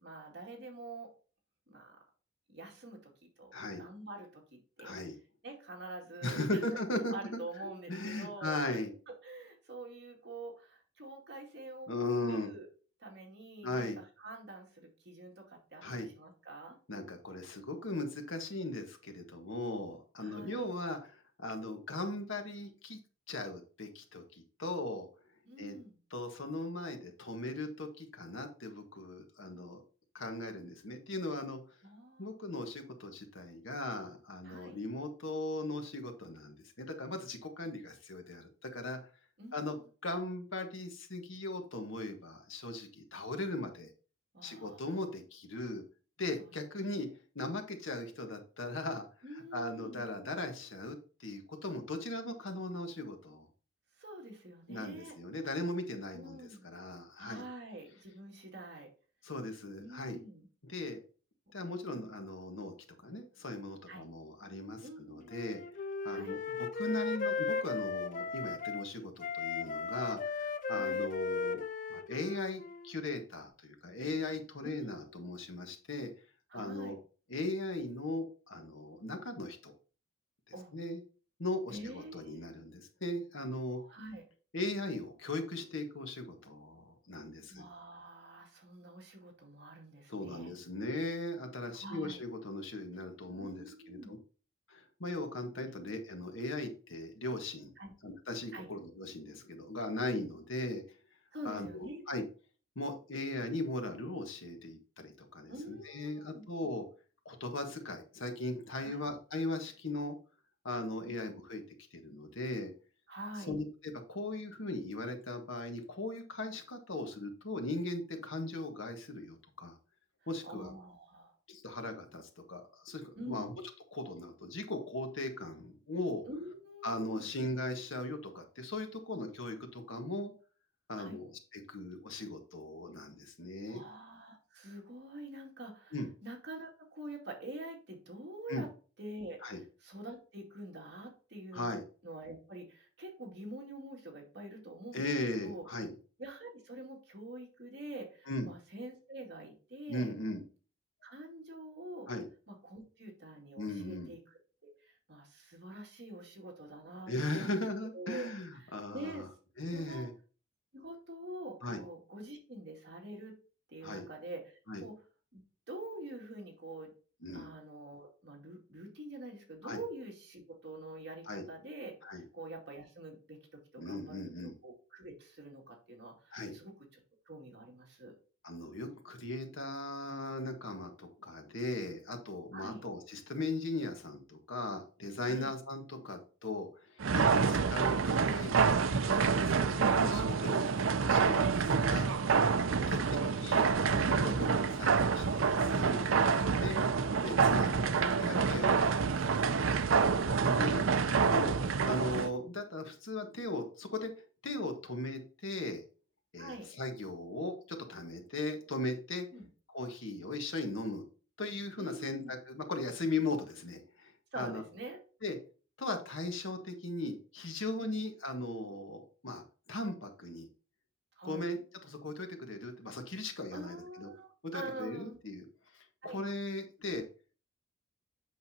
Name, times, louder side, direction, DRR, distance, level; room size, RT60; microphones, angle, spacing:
voice 1, 0.0-1.1 1.7-2.0 2.5-3.1 3.4-5.0 5.4-6.6 7.1-8.8 9.1-12.7 13.0-16.8 20.2-20.7 25.5-26.0 31.8-32.3 34.4-34.8 39.4-39.8 44.3-45.0 46.4-46.5 46.8-47.2 49.2-50.0 54.0-55.2 56.1-56.7 57.2-58.9 59.8-60.5 61.8-62.1 63.9-64.1 64.8-65.3 66.1-66.4 70.7-71.0 74.6-75.3 76.5-77.0 80.5-80.7 81.7-82.4 83.8-84.2 87.5-90.5 91.8-92.2 93.4-94.1 95.6-95.7 97.8-97.9 98.5-98.7 101.3-102.1 105.5-106.4 108.8-109.0 113.1-113.5 120.4-121.4 123.2-123.5 126.2-127.3 131.0-131.2 133.7-138.7 139.0-145.7 146.2-150.1 151.0-152.1 152.5-157.6 157.9-158.3 158.6-159.3 159.7-160.1 160.7-163.4 163.7-165.0 165.3-165.4 165.7-166.9 167.3-177.0 177.3-178.2 182.5-182.8 185.3-185.5 187.3-187.7 190.5-190.7 192.7-193.0 196.5-196.9 200.0-200.7 201.4-201.7 206.4-206.7 209.3-209.5 211.8-212.3 214.3-215.0 217.9-218.0 221.2-221.4 223.5-225.2 226.0-226.2, right 1 dB, 55° right, 0 dB, 2.4 m, -46 dB
voice 2, 3.5-3.8 4.8-5.1 6.2-7.4 7.9-8.9 11.9-12.5 13.6-14.0 15.8-16.1 16.9-23.0 23.3-25.1 25.6-25.7 26.1-29.8 30.1-31.6 32.2-39.0 39.5-39.8 40.0-43.9 44.4-45.8 46.2-47.1 47.3-49.0 49.3-50.9 51.2-53.5 54.7-57.4 59.2-60.2 60.6-61.0 61.5-62.7 63.0-65.6 66.0-71.6 71.9-76.1 76.5-77.0 77.3-79.7 80.7-81.0 81.4-83.8 84.5-87.6 90.1-94.2 94.7-97.7 98.0-100.8 101.4-102.2 102.7-106.8 107.2-110.2 110.6-111.6 111.9-112.7 113.5-119.8 120.3-120.7 121.5-123.5 123.9-126.2 126.8-130.3 130.9-131.2 131.5-133.8 135.9-136.1 138.5-138.6 139.4-139.6 141.5-141.8 144.9-145.9 148.3-148.5 149.9-150.4 152.1-152.3 153.6-154.1 157.1-159.3 159.6-160.1 161.6-161.8 163.8-164.0 164.7-164.8 167.2-167.5 169.6-169.8 171.3-171.5 172.0-172.2 173.8-174.5 176.3-176.5 178.4-190.6 191.0-192.6 192.9-193.0 193.4-196.1 196.5-196.8 197.2-200.9 201.3-201.6 201.8-204.1 204.4-205.8 206.3-209.3 209.7-211.0 211.4-214.6 215.2-215.4 215.8-220.5 221.2-224.1 224.4-225.4 225.7-227.0, left 2 dB, 80° left, 5 dB, 1.6 m, -38 dB
Wind instrument woodwind instrument, 65.3-68.9 69.2-73.0, left 5 dB, 40° left, 0.5 m, -36 dB
sound 1, 187.0-202.3, right 5 dB, 85° right, 0.6 m, -28 dB
8.1 x 6.3 x 2.8 m, 0.36 s
head